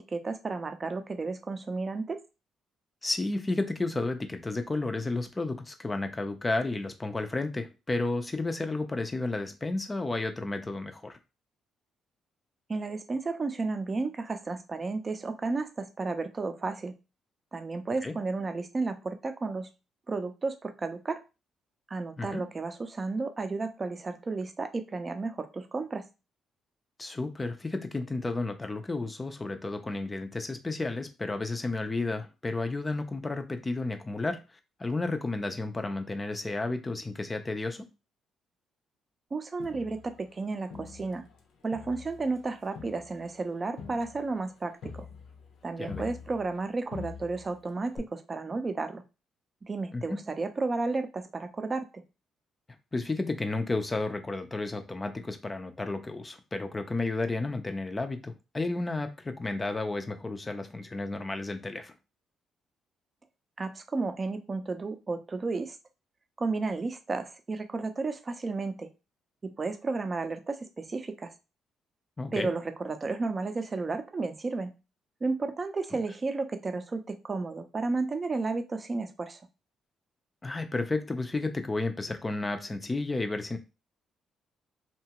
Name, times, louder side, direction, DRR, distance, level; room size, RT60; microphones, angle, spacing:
voice 1, 0.0-2.2 12.7-16.9 17.5-19.7 20.1-21.2 21.9-26.0 39.3-41.2 41.6-45.1 45.6-49.0 49.7-52.0 63.6-65.8 66.4-68.9 69.4-71.3 72.3-74.7 75.2-79.4, right 3 dB, 30° right, 8 dB, 0.5 m, -32 dB
voice 2, 3.0-11.2 18.0-18.2 22.2-22.4 27.0-34.4 34.8-37.9 45.8-46.1 49.9-50.2 52.9-61.9 72.2-72.5 80.4-83.6, left 2 dB, 20° left, 7 dB, 0.4 m, -32 dB
Crowd, 39.6-41.4 41.7-46.6 46.9-47.6 48.0-48.1, left 5 dB, 75° left, 0.7 m, -45 dB
2.8 x 2.3 x 2.9 m, 0.28 s
cardioid pair, 90°, 0 cm